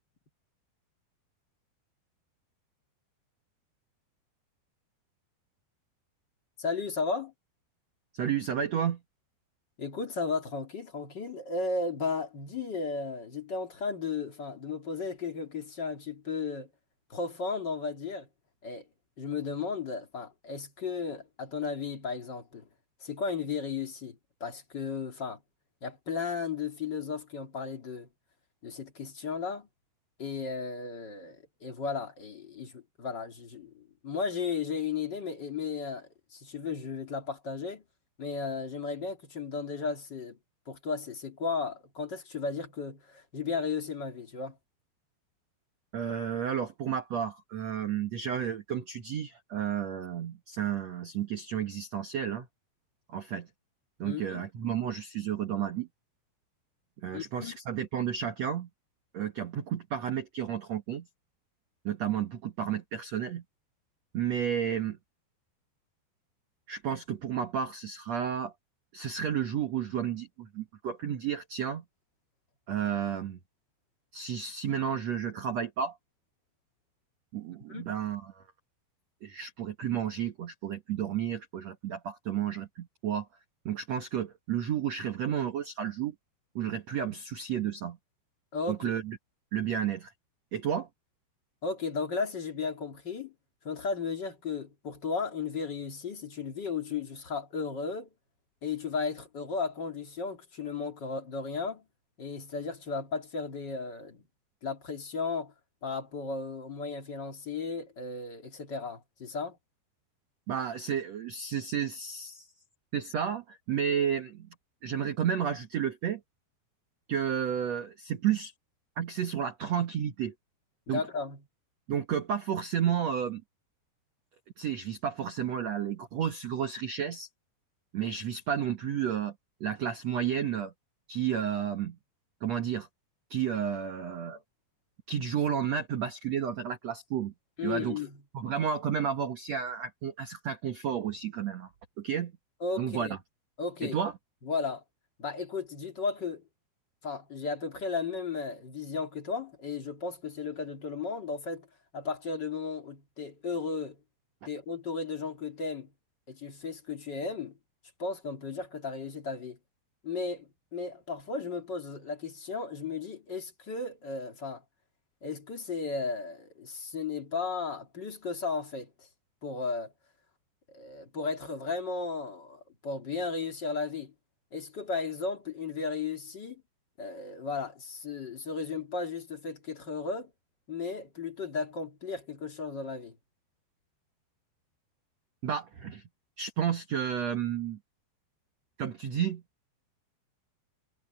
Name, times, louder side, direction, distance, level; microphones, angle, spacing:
voice 1, 6.6-7.3 9.8-16.7 17.1-18.3 18.6-18.9 19.2-22.7 23.0-25.4 25.8-28.1 28.6-29.7 30.2-37.8 38.2-40.4 40.7-44.6 54.0-54.4 57.1-57.6 77.7-77.8 88.5-88.9 91.6-93.3 93.6-98.1 98.6-101.8 102.2-104.2 104.6-105.5 105.8-109.6 120.9-121.4 137.6-138.2 142.6-143.2 143.6-144.0 144.4-144.8 145.2-146.4 147.0-151.7 151.9-154.0 154.4-155.9 156.3-157.6 158.0-159.6 160.0-164.6 165.2-169.1 169.4-169.9 170.7-174.1 174.5-176.6 177.0-180.3 180.7-183.2, left 4 dB, 35° left, 2.1 m, -35 dB
voice 2, 8.1-9.0 45.9-52.5 53.1-53.5 54.0-55.9 57.0-58.7 59.1-61.1 61.8-63.4 64.1-65.0 66.7-68.5 68.9-71.8 72.7-73.4 74.1-76.0 77.3-78.4 79.2-83.3 83.6-86.1 86.5-88.0 88.7-89.2 89.5-90.1 90.5-90.9 110.5-112.5 112.9-114.5 114.8-116.2 117.1-118.5 119.0-120.3 120.9-121.0 121.9-123.4 124.6-127.3 127.9-129.3 129.6-130.7 131.1-132.0 132.4-132.9 133.3-134.4 135.1-137.3 137.6-138.0 138.3-141.7 142.0-142.3 142.8-143.2 143.8-144.1 185.4-186.0 186.4-187.8 188.8-189.4, right 8 dB, 80° right, 1.5 m, -32 dB
omnidirectional pair, 5.1 m